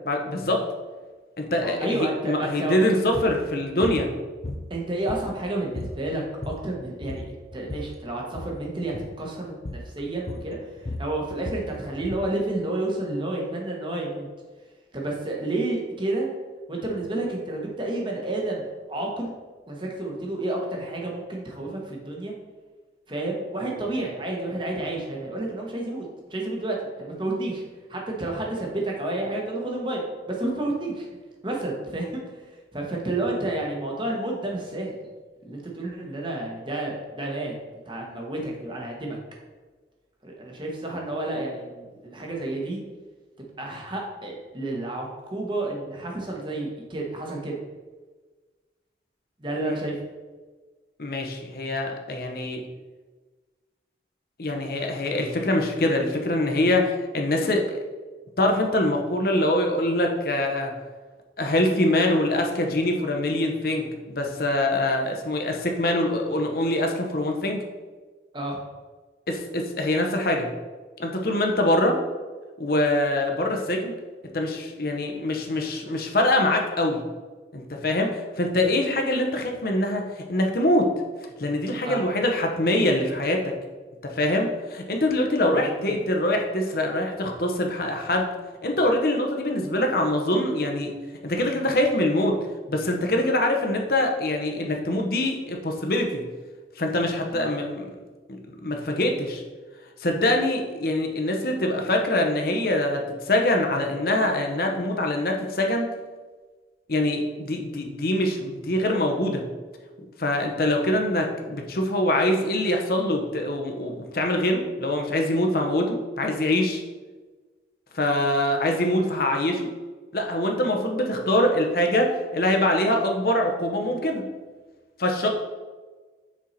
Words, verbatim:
بعد بالظبط انت ايوه هي, انت هي didn't suffer في الدنيا. انت ايه اصعب حاجه بالنسبه لك اكتر من يعني انت ماشي انت لو هتسافر بنتلي هتتكسر نفسيا وكده، هو في الاخر انت هتخليه اللي هو ليفل اللي هو يوصل اللي هو يتمنى ان هو يموت. طب بس ليه كده؟ وانت بالنسبه لك انت لو جبت اي بني ادم عاقل مسكته وقلت له ايه اكتر حاجه ممكن تخوفك في الدنيا، فاهم؟ واحد طبيعي عادي، واحد عادي عايش يعني يقول لك ان هو مش عايز يموت، مش عايز يموت دلوقتي، ما تموتنيش. حتى انت لو حد ثبتك او اي حاجه تقول له خد الموبايل بس ما تموتنيش مثلا، فاهم؟ فانت لو انت يعني موضوع الموت ده مش سهل، اللي انت تقول ان انا ده ده لا انت هتموتك يبقى انا هقدمك. انا شايف صح ان هو لا يعني حاجه زي دي تبقى حق للعقوبه اللي حصل زي كده حصل كده. ده اللي انا شايفه. ماشي، هي يعني يعني هي هي الفكره مش كده، الفكره ان هي الناس تعرف انت المقوله اللي هو يقول لك a healthy man will ask a genie for a million things بس uh, اسمه ايه a sick man will only ask him for one thing. اه اس اس هي نفس الحاجه. انت طول ما انت بره وبره السجن انت مش يعني مش مش مش فارقه معاك قوي، انت فاهم؟ فانت ايه الحاجه اللي انت خايف منها؟ انك تموت، لان دي الحاجه الوحيده الحتميه اللي في حياتك، انت فاهم؟ انت دلوقتي لو رايح تقتل، رايح تسرق، رايح تغتصب حق حد، انت اوريدي النقطه دي بالنسبه لك على ما اظن يعني انت كده كده خايف من الموت، بس انت كده كده عارف ان انت يعني انك تموت دي possibility، فانت مش حتى م... ما اتفاجئتش. صدقني يعني الناس اللي تبقى فاكره ان هي تتسجن على انها انها تموت على انها تتسجن، يعني دي دي دي مش دي غير موجوده. فانت لو كده انك بتشوف هو عايز ايه اللي يحصل له وبت... وبتعمل غيره، لو هو مش عايز يموت فهموته، عايز يعيش فعايز يموت فهعيشه. لا، هو انت المفروض بتختار الحاجه اللي هيبقى عليها اكبر عقوبه ممكنه. فالشخص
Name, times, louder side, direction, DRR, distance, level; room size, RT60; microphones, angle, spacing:
voice 1, 0.0-0.6 1.4-4.1 49.6-49.8 51.0-52.6 54.4-57.8 58.4-60.7 61.4-67.6 69.3-70.5 71.0-72.0 72.6-73.9 74.3-77.0 77.5-80.9 81.4-83.5 84.1-88.3 88.6-90.9 91.2-92.4 92.7-96.2 96.8-97.8 98.3-99.4 100.0-105.9 106.9-109.4 110.2-116.8 117.9-119.6 120.1-124.2 125.0-125.3, left 1 dB, 55° left, 2 dB, 0.9 m, -24 dB
voice 2, 1.6-2.8 4.7-9.5 9.9-14.3 14.9-16.3 16.7-19.3 19.7-22.3 23.1-27.6 27.9-30.0 30.3-31.1 31.4-32.2 32.7-34.9 35.5-37.5 37.9-39.2 40.2-42.8 43.6-47.6 49.4-50.0 68.3-68.6 81.8-82.0 85.6-86.1 97.3-97.5, right 2 dB, 30° right, -1 dB, 1.3 m, -30 dB
sound 1, 3.1-3.4 3.8-4.0 4.4-5.4 5.7-6.0 6.3-6.7 7.0-7.9 8.3-8.6 8.9-9.2 9.6-9.9 10.3-12.3, left 2 dB, 35° left, 0.6 m, -35 dB
6.2 x 4.6 x 4.2 m, 1.3 s
head